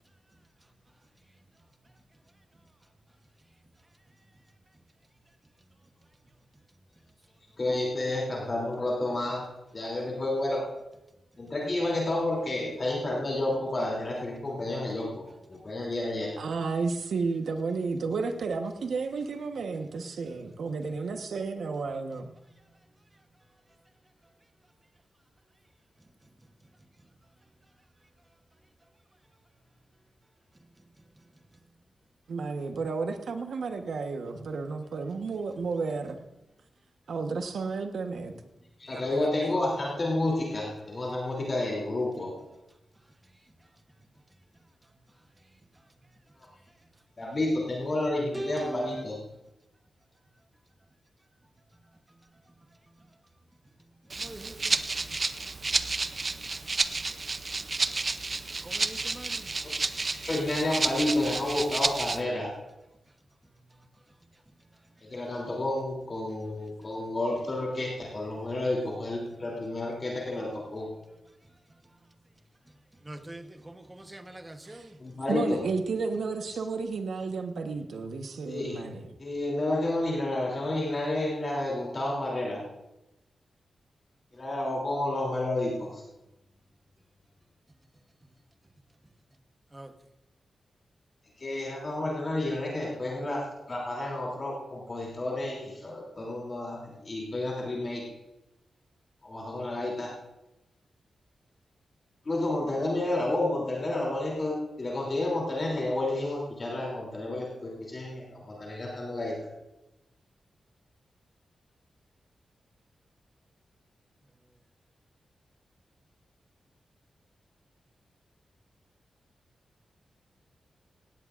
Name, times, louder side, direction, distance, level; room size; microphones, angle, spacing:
voice 1, 7.6-9.4 9.7-10.6 11.4-15.2 15.5-16.3 38.8-42.3 47.2-49.2 59.6-62.5 65.1-70.9 75.0-75.6 78.5-78.8 79.2-82.6 84.3-86.0 91.4-98.0 99.2-100.1 102.2-109.5, left 1 dB, 35° left, 3.1 m, -30 dB
voice 2, 16.4-22.3 32.3-36.3 37.1-38.3 74.6-74.8 75.3-79.1, right 4 dB, 75° right, 1.2 m, -32 dB
voice 3, 38.9-39.3 48.3-49.0 54.2-54.8 58.6-59.5 73.0-75.0 89.7-89.9, right 2 dB, 15° right, 1.0 m, -42 dB
Rattle (instrument), 54.1-62.2, right 3 dB, 35° right, 0.5 m, -31 dB
17.5 x 17.0 x 2.5 m
wide cardioid pair, 130°, 0 cm